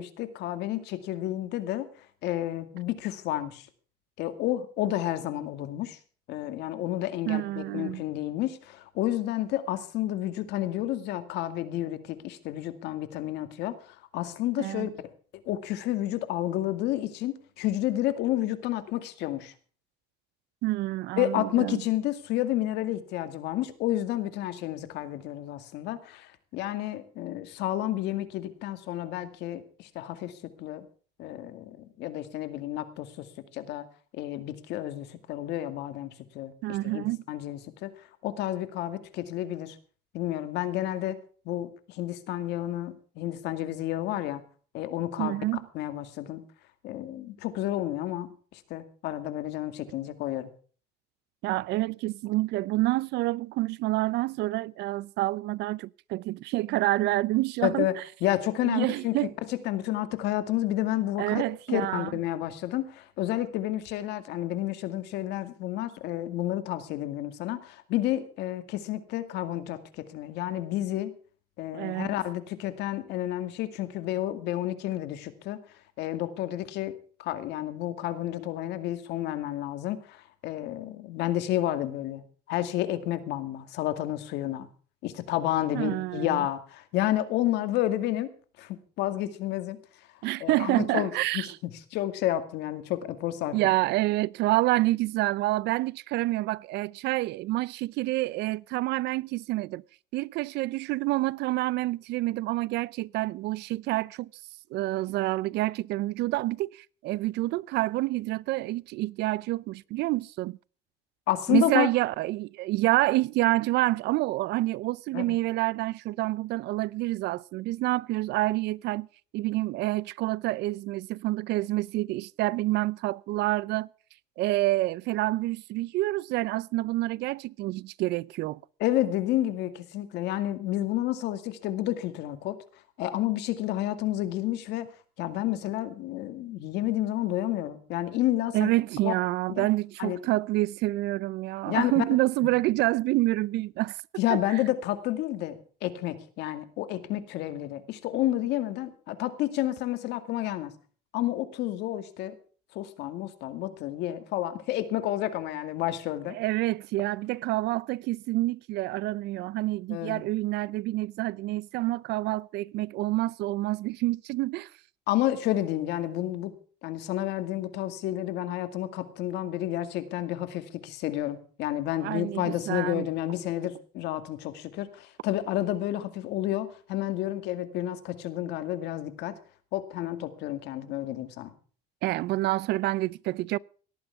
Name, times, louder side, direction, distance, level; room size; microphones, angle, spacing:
voice 1, 0.0-1.9 2.2-3.7 4.2-6.0 6.3-14.9 15.5-19.5 21.2-30.9 31.2-33.3 33.5-33.9 34.1-36.5 36.8-37.9 38.2-39.8 40.1-41.2 41.5-44.4 44.7-45.3 45.7-46.4 46.8-50.5 57.6-59.2 59.5-61.4 61.7-71.1 71.6-75.6 76.0-76.9 77.2-84.7 85.0-88.3 88.6-89.8 90.4-93.6 111.3-111.9 115.1-115.4 128.8-132.6 133.0-134.9 135.2-138.7 139.0-139.1 139.5-139.7 140.0-140.2 141.7-142.0 142.4-142.5 144.2-150.7 151.1-152.4 152.7-156.4 159.9-160.2 165.1-166.5 166.8-179.4 179.7-181.5, left 14 dB, 85° left, 2.2 m, -30 dB
voice 2, 7.3-8.0 14.6-14.9 20.6-21.8 36.6-37.2 45.2-45.6 51.4-57.9 58.6-59.3 61.2-62.2 71.7-72.1 85.7-86.4 90.2-91.6 93.5-99.8 100.1-104.3 104.7-110.6 111.5-119.1 119.3-123.9 124.4-128.6 138.5-144.0 144.3-144.4 156.3-164.7 172.0-173.1 182.0-183.6, right 18 dB, 80° right, 0.6 m, -28 dB
18.0 x 14.0 x 3.6 m
cardioid pair, 110°, 17 cm